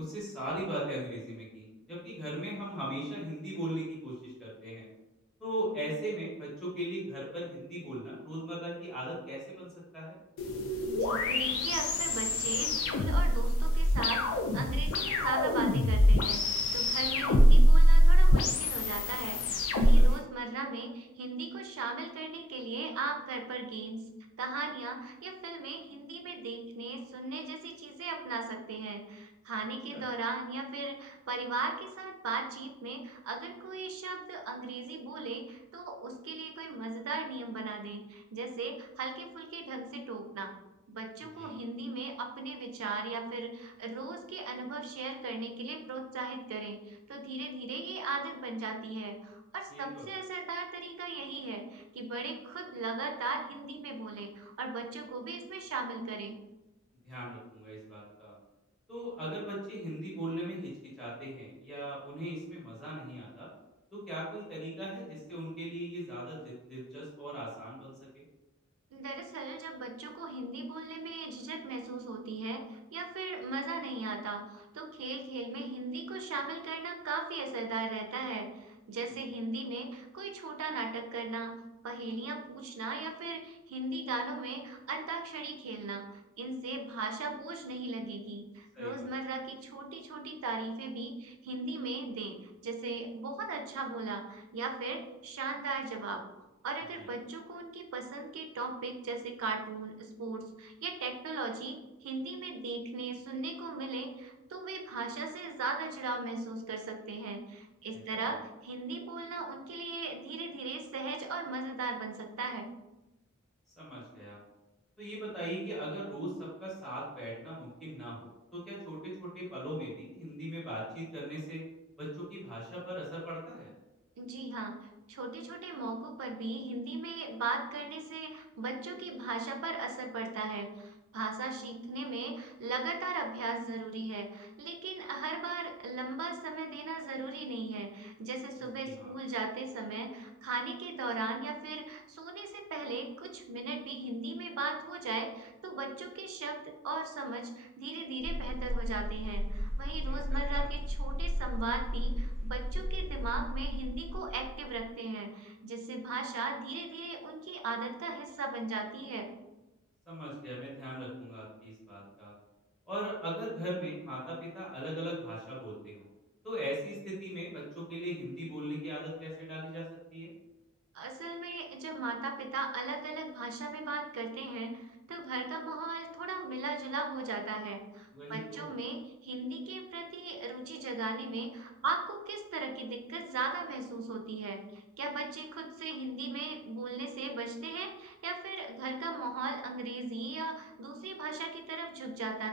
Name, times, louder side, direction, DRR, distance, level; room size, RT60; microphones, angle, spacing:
voice 1, 0.0-4.9 5.4-10.2 19.9-20.2 29.9-30.0 41.3-41.5 49.7-50.0 57.0-58.4 58.9-60.7 61.0-63.5 63.9-68.2 88.7-89.1 97.0-97.1 107.9-108.2 113.8-114.4 115.0-121.6 122.0-123.7 138.6-139.1 150.0-150.2 150.5-150.7 160.1-162.3 162.9-166.0 166.4-169.8 170.1-170.3 178.1-178.7, right 1 dB, ahead, -9 dB, 0.9 m, -39 dB
sound 1, 10.4-20.1, equal, 70° left, 0.3 m, -23 dB
voice 2, 10.9-24.0 24.4-40.5 40.9-56.3 68.9-81.5 81.8-96.2 96.6-112.7 124.2-159.3 170.9-192.5, right 3 dB, 90° right, 4 dB, 0.4 m, -38 dB
sound 2, 148.2-154.9, equal, 35° right, 0.7 m, -34 dB
2.4 x 2.3 x 2.4 m, 0.97 s
head